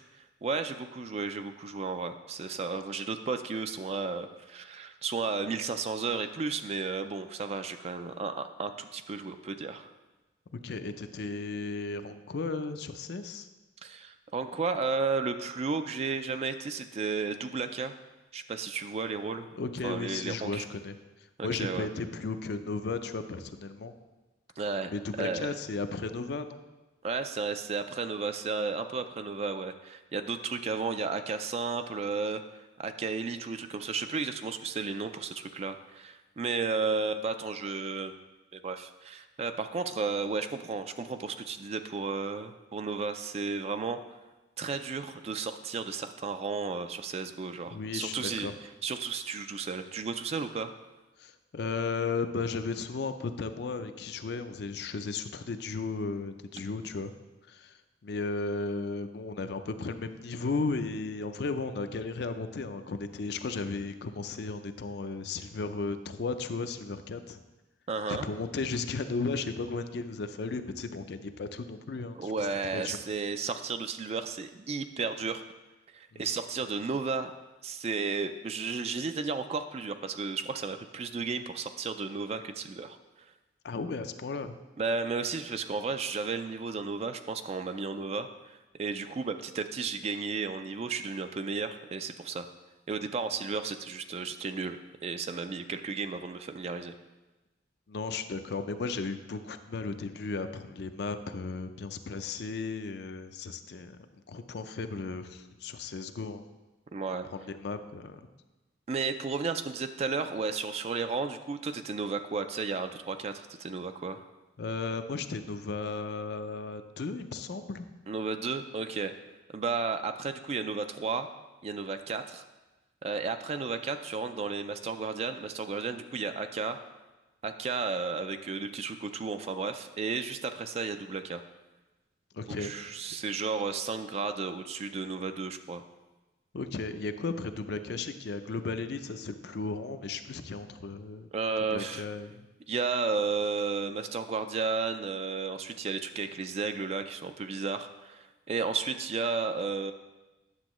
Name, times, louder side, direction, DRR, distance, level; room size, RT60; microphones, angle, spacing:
voice 1, 0.0-9.9 13.8-17.9 18.3-19.5 19.8-20.7 21.4-21.9 24.6-24.9 25.2-25.5 27.0-32.4 32.8-38.2 38.5-44.0 44.6-48.5 48.8-50.7 67.9-68.3 72.2-75.4 75.9-77.3 77.6-83.0 84.8-92.5 92.9-96.9 106.9-107.3 108.9-114.2 118.1-119.1 119.5-121.3 121.6-122.4 123.0-126.8 127.4-131.4 132.6-135.8 141.3-142.0 142.7-149.9, right 4 dB, 35° right, 9 dB, 0.3 m, -33 dB
voice 2, 10.6-13.5 19.5-20.9 21.4-23.9 24.9-26.6 47.7-48.5 51.2-57.1 57.5-57.7 58.0-67.4 68.1-72.3 72.7-73.0 76.1-76.3 83.6-84.6 97.9-106.4 107.3-108.2 114.6-117.9 132.3-132.7 136.5-141.3 141.7-142.5, left 4 dB, 60° left, 9 dB, 0.4 m, -35 dB
9.7 x 6.9 x 3.0 m, 1.1 s
head